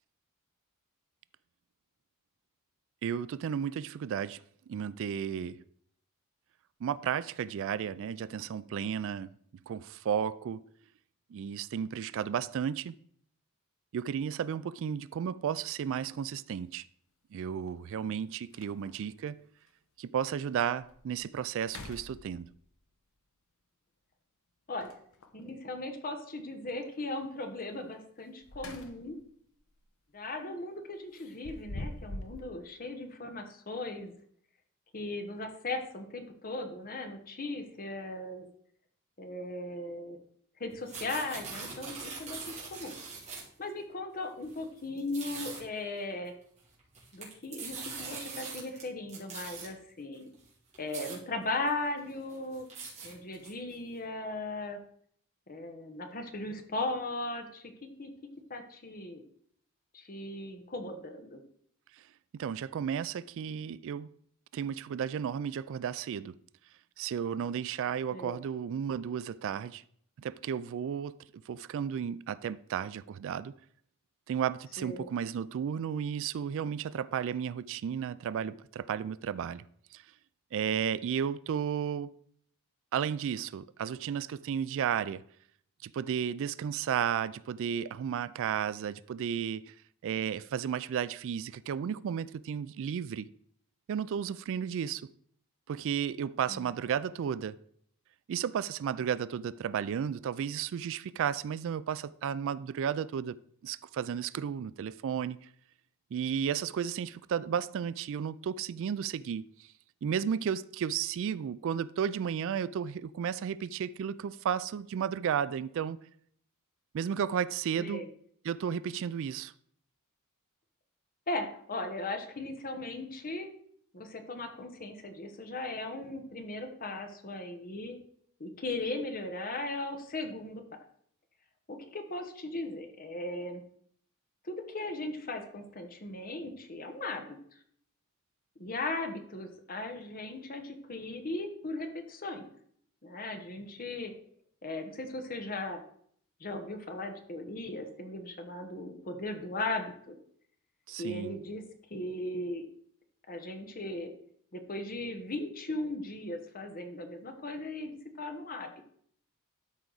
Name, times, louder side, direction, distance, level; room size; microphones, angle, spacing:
voice 1, 3.0-4.4 4.7-5.6 6.8-9.3 9.7-10.6 11.3-12.9 13.9-16.9 17.3-19.4 20.0-22.5 62.3-64.1 64.5-66.3 67.0-69.8 70.2-71.2 71.5-73.6 74.3-79.6 79.9-80.0 80.5-82.1 82.9-85.2 85.8-89.7 90.0-93.3 93.9-95.1 95.7-97.6 98.3-103.4 103.6-105.4 106.1-109.4 110.0-116.0 116.9-118.1 118.4-119.5 150.9-151.4, right 8 dB, 60° right, 0.3 m, -33 dB
sound 1, 15.9-16.0 17.7-17.8 18.2-18.3 18.5-19.1 19.7-19.8 20.3-20.4 20.8-21.2 21.6-22.7 24.8-25.4 28.2-29.2 29.6-29.8 31.1-32.5, left 2 dB, 65° left, 0.9 m, -44 dB
voice 2, 25.3-29.2 30.1-34.1 34.9-38.5 39.2-40.2 40.6-42.9 43.6-46.3 47.1-50.3 50.8-52.7 53.0-54.8 55.5-57.6 58.0-58.1 58.5-59.2 59.9-61.4 68.1-68.4 74.8-75.1 96.5-96.7 117.8-118.1 121.3-123.5 123.9-128.0 128.4-130.6 131.7-133.6 134.4-137.3 138.6-142.5 143.0-144.1 144.6-145.8 146.4-150.2 151.0-151.6 151.9-152.7 153.3-154.1 154.5-158.7, left 2 dB, 40° left, 1.1 m, -37 dB
sound 2, 40.7-43.6 44.4-44.6 45.0-45.6 46.8-48.8 49.1-49.7 50.4-50.5 50.7-51.2 51.7-51.8 52.1-53.7, right 5 dB, 30° right, 2.9 m, -42 dB
12.5 x 4.8 x 4.0 m
head